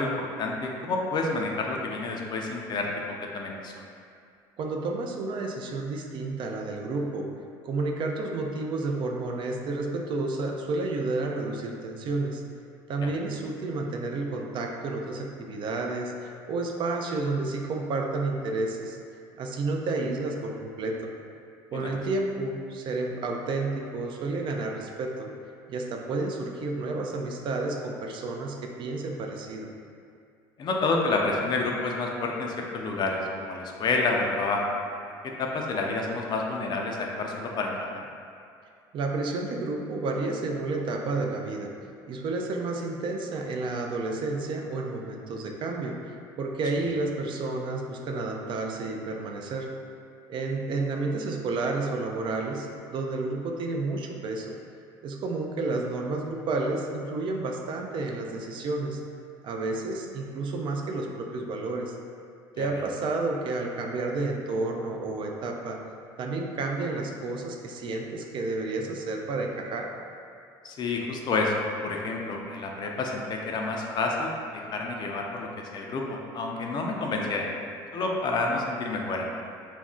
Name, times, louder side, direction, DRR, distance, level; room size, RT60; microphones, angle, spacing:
voice 1, 0.0-3.7 13.0-13.1 21.7-21.9 30.6-34.6 35.1-38.0 62.6-62.7 70.6-71.5 71.8-77.5 77.9-79.3, left 3 dB, 45° left, 0 dB, 0.4 m, -29 dB
voice 2, 4.6-7.3 7.6-12.4 12.9-19.0 19.4-21.1 21.7-25.3 25.7-29.7 38.9-41.7 42.1-49.7 50.3-54.6 55.0-59.0 59.4-61.9 62.6-65.8 66.2-69.9, right 3 dB, 50° right, 2 dB, 0.3 m, -31 dB
2.4 x 2.0 x 3.5 m, 2.3 s
supercardioid pair, 85°, 11 cm